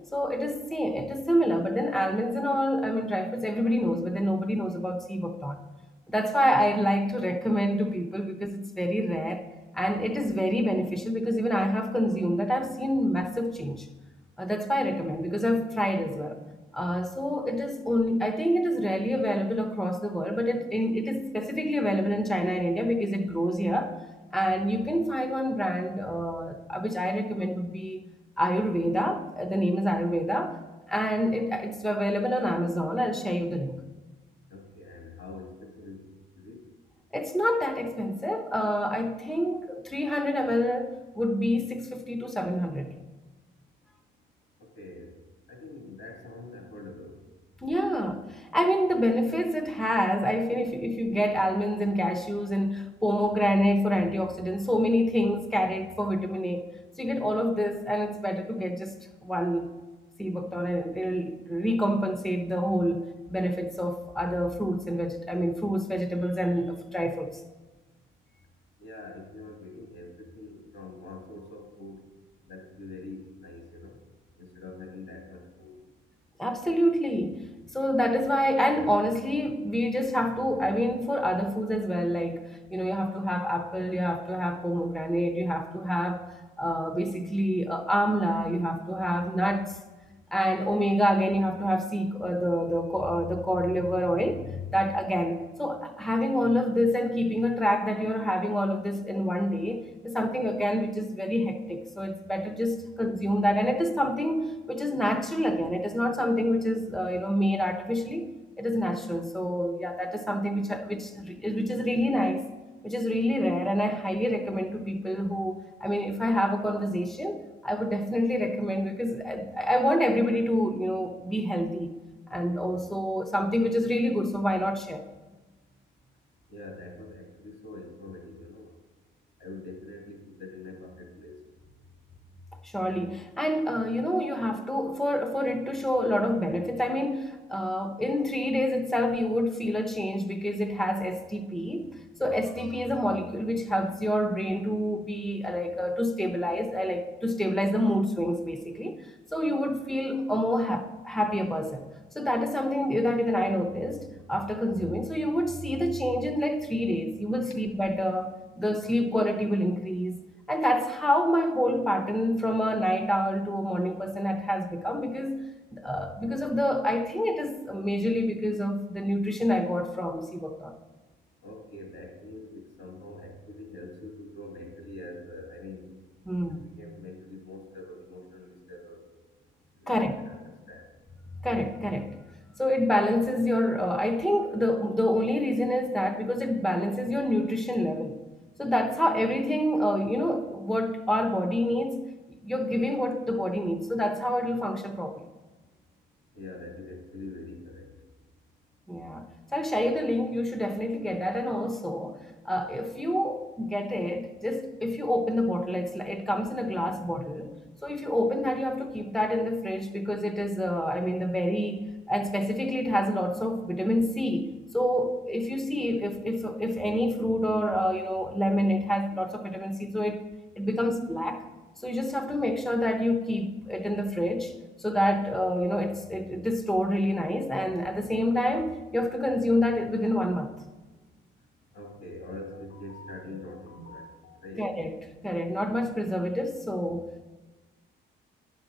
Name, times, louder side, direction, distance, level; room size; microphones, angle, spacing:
voice 1, 0.1-5.6 6.1-9.4 9.7-13.9 14.4-16.4 16.7-23.9 24.3-28.0 28.4-30.6 30.9-33.8 37.1-42.9 47.6-56.6 57.0-58.9 59.2-59.7 60.2-67.4 76.4-77.4 77.7-82.4 82.7-86.2 86.6-89.8 90.3-108.3 108.6-112.4 112.8-122.0 122.3-125.0 132.6-141.9 142.2-149.0 149.3-151.8 152.2-160.1 160.5-165.4 165.7-170.8 176.3-176.6 179.9-180.1 181.4-182.1 182.6-188.2 188.6-192.1 192.4-195.3 198.9-202.2 202.4-207.5 207.8-211.8 212.1-220.2 220.6-221.4 221.8-224.5 224.8-230.5 234.6-234.9 235.2-237.0, equal, ahead, 0.7 m, -27 dB
voice 2, 34.5-36.1 36.4-36.6 44.6-45.2 45.5-47.2 68.8-72.0 72.5-74.0 74.4-75.8 126.5-128.7 129.4-131.4 171.4-175.9 176.4-179.1 179.8-180.9 196.3-197.9 214.9-215.1 231.7-234.6, left 2 dB, 75° left, 2.3 m, -44 dB
10.5 x 6.2 x 4.0 m
cardioid pair, 90°, 20 cm